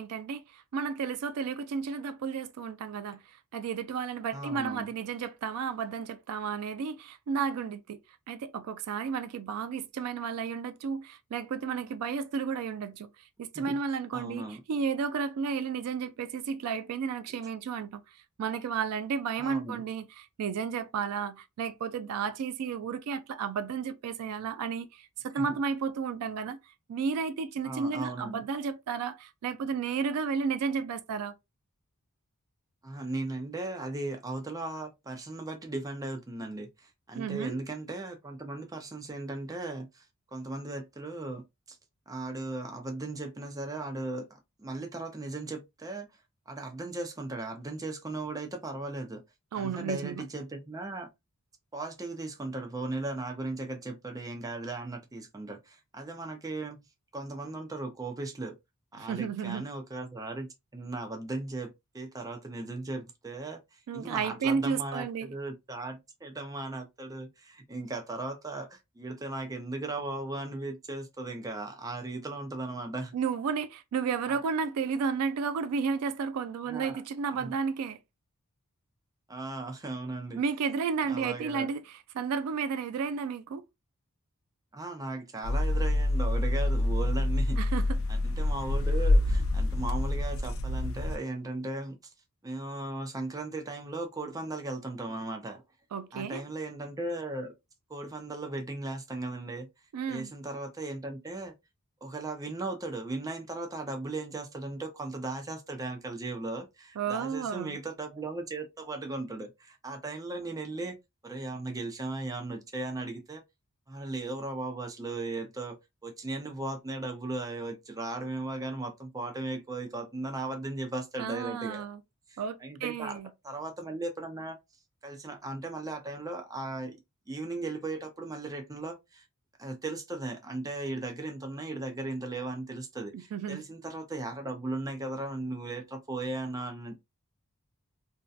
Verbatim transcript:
ఏంటంటే, మనం తెలుసో తెలియకో చిన్న చిన్న తప్పులు చేస్తూ ఉంటాం గదా! అది ఎదుటి వాళ్ళని బట్టి మనం అది అవునవును. నిజం చెప్తామా? అబద్ధం చెప్తామా? అనేది దాగుండిద్ది. అయితే ఒక్కొక్కసారి మనకి బాగా ఇష్టమైన వాళ్ళయ్యుండొచ్చు. లేకపోతే మనకి భయస్థులు గూడా అయ్యుండొచ్చు. ఇష్టమైన వాళ్ళనుకోండి అవునవును. ఏదో ఒక రకంగా ఎళ్లి నిజం జెప్పేసేసి ఇట్లా అయిపోయింది నన్ను క్షమించు అంటాం. మనకి వాళ్ళంటే అవును. భయమనుకోండి నిజం చెప్పాలా? లేకపోతే దాచేసి ఊరికే అట్లా అబద్ధం చెప్పేసేయాలా? అని సతమతమైపోతూ ఉంటాం గదా! మీరైతే చిన్న ఆ! చిన్నగా అవునండి. అబద్ధాలు చెప్తారా? లేకపోతే నేరుగా వెళ్లి నిజం చెప్పేస్తారా? అహా! నేనంటే అది అవతల పర్సన్‌ని బట్టి డిపెండ్ అవుతుందండి. అంటే హుహు. ఎందుకంటే కొంతమంది పర్సన్స్ ఏంటంటే, కొంతమంది వ్యక్తులు ఆడు అబద్ధం చెప్పినా సరే ఆడు మళ్ళీ తర్వాత నిజం చెప్తే ఆడు అర్థం చేసుకుంటాడు. అర్థం చేసుకున్నోడైతే పర్వాలేదు. అవును. వెంటనే డైరెక్ట్‌గా నిజంగా. చెప్పేసినా పాజిటివ్‌గా తీసుకుంటాడు. పోనీలే నా గురించే కదా చెప్పాడు ఏం కాదులే అన్నట్టు తీసుకుంటాడు. అదే మనకి కొంతమందుంటారు కోపిష్ఠులు. ఆళ్ళకి గాని ఒకసారి చిన్న అబద్ధం చెప్పి తర్వాత నిజం చెప్తే ఇంక ఇంక అయిపోయింది మాట్లాడడం చూసుకోండి. మానేత్తాడు. చాట్ చేయడం మానేత్తాడు. ఇంకా తర్వాత ఈడితో నాకెందుకురా బాబు అనిపిచ్చేస్తదింకా. ఆ రీతిలో ఉంటదనమాట. నువ్వు నే నువ్వెవరో అన్ కూడా నాకు తెలీదు అన్నట్టుగా కూడా బిహేవ్ చేస్తారు ఆ! కొంతమందయితే చిన్న అన్ అబద్ధానికే. ఆ! అవునండి. మీకెదురైందా అండి అయితే అలాగా ఇలాంటి సందర్భం ఏదైనా ఎదురైందా మీకు? ఆ! నాకు చాలా ఎదురయ్యాయండి. ఒకటి కాదు బోలెడన్ని. అంటే మా వోడు అంటే మామూలుగా చెప్పాలంటే ఏంటంటే, మేము సంక్రాంతి టైంలో కోడిపందాలకెళ్తుంటామనమాట. ఆ ఓకే. టైంలో ఏంటంటే, కోడిపందాల్లో బెట్టింగ్‌లేస్తాం గదండీ! హ్మ్. ఏసిన తర్వాత ఏంటంటే, ఒకవేళ విన్ అవుతాడు. విన్ అయిన తర్వాత ఆ డబ్బులు ఏం చేస్తాడంటే, కొంత దాచేస్తాడు ఎనకాల జేబులో. దాచేసి ఓహ్! మిగతా డబ్బులేమో చేత్తో పట్టుకుంటాడు. ఆ టైంలో నేనెళ్ళి, "ఒరేయ్! ఏమన్నా గెలిచామా? ఏమన్నా వచ్చాయా?" అని అడిగితే, "ఆ! లేవురా బాబు అసలు ఏంతో వచ్చినయన్నీ పోతున్నాయి డబ్బులు. అయి వచ్చి రావడమేమో గాని మొత్తం పోవటమే ఎక్కువైపోతుందని" అబద్ధం చెప్పేస్తాడు డైరెక్ట్‌గా. ఆ! అంటే ఓకే. ఇంకా తర్వాత మళ్ళీ ఎప్పుడన్నా కలిసిన అంటే మళ్ళీ ఆ టైంలో ఆహ్, ఈవినింగ్ ఎళ్ళిపోయేటప్పుడు మళ్ళీ రిటర్న్‌లో ఆహ్, తెలుస్తది. అంటే ఈడి దగ్గర ఇంతున్నయి, ఈడి దగ్గర ఇంత లేవని తెలుస్తది. తెలిసిన తర్వాత "ఏరా డబ్బులున్నాయి కదరా! నువ్వేట్రా పోయాయి" అన్నావు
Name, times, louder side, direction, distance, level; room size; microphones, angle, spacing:
voice 1, 0.0-8.0 8.3-13.1 13.4-18.0 18.4-26.6 26.9-31.3 37.1-37.6 49.5-50.2 59.0-59.7 63.9-65.3 73.1-78.0 80.3-81.8 82.1-83.6 87.6-88.0 95.9-96.4 99.9-100.3 107.0-107.8 121.2-122.0 122.4-123.3 133.1-133.6, right 6 dB, 85° right, 0.3 m, -32 dB
voice 2, 4.3-4.9 13.5-13.8 14.1-14.6 19.4-19.8 25.3-25.6 27.6-28.4 32.8-40.0 40.3-41.8 42.1-46.1 46.5-49.2 49.5-51.1 51.7-56.8 57.1-58.5 58.9-73.1 74.3-74.4 76.7-77.0 77.3-77.6 79.3-80.4 81.1-81.7 84.7-87.6 88.1-92.0 92.4-95.6 96.1-97.5 97.9-99.7 100.1-101.5 102.0-111.0 111.2-113.4 113.9-115.8 116.0-121.8 122.3-124.6 125.0-127.0 127.3-129.2 129.6-137.0, right 2 dB, 15° right, 0.4 m, -37 dB
sound 1, 85.4-91.2, left 1 dB, 65° left, 0.4 m, -27 dB
2.7 x 2.1 x 2.3 m
head